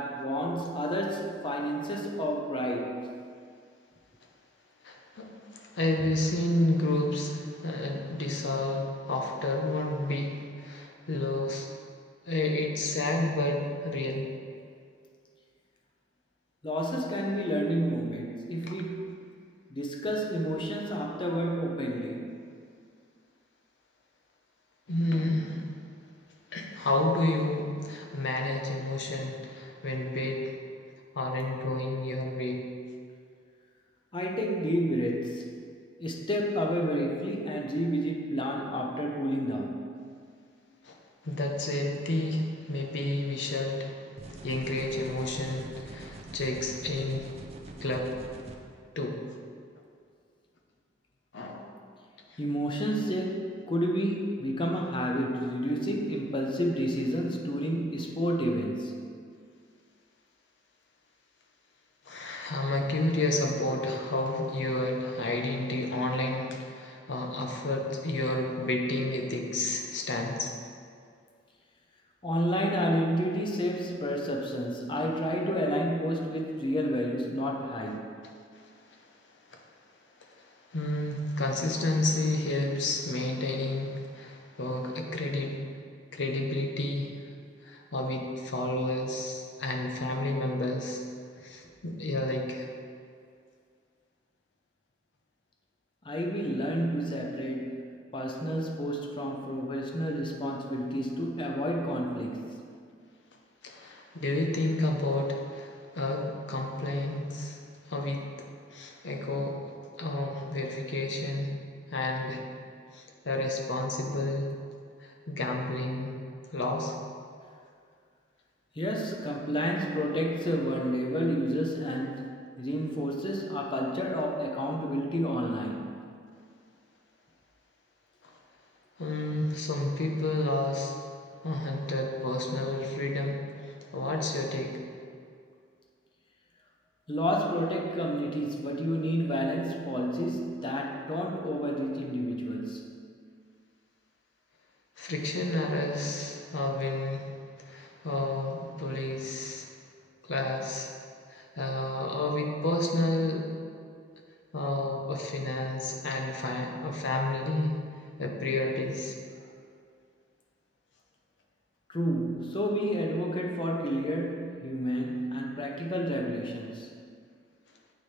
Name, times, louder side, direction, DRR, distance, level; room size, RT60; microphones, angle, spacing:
voice 1, 0.0-3.1 16.6-19.2 19.7-22.3 34.1-35.6 36.0-39.9 52.4-58.9 72.2-78.1 96.0-97.8 98.1-102.6 118.8-125.9 137.1-142.9 161.9-166.9, equal, 30° left, 1 dB, 0.6 m, -30 dB
voice 2, 4.8-11.7 12.3-14.3 18.7-18.8 24.9-25.6 26.5-30.5 31.1-32.6 40.8-41.0 41.2-44.0 44.4-47.3 47.8-48.1 49.0-49.1 51.3-51.7 52.3-52.4 62.1-70.5 79.5-79.6 80.7-85.6 86.1-87.1 87.6-91.0 91.4-92.7 103.6-107.6 107.9-111.5 111.9-112.4 112.9-114.5 115.0-116.1 116.5-116.9 128.2-128.3 129.0-131.0 131.4-134.8 145.0-147.3 147.7-149.7 150.2-150.9 151.3-153.5 154.5-157.8 158.2-159.1, left 2 dB, 80° left, 2 dB, 0.7 m, -30 dB
sound 1, 44.2-48.6, right 2 dB, 35° right, 0.5 m, -45 dB
8.2 x 4.2 x 3.2 m, 2.2 s
head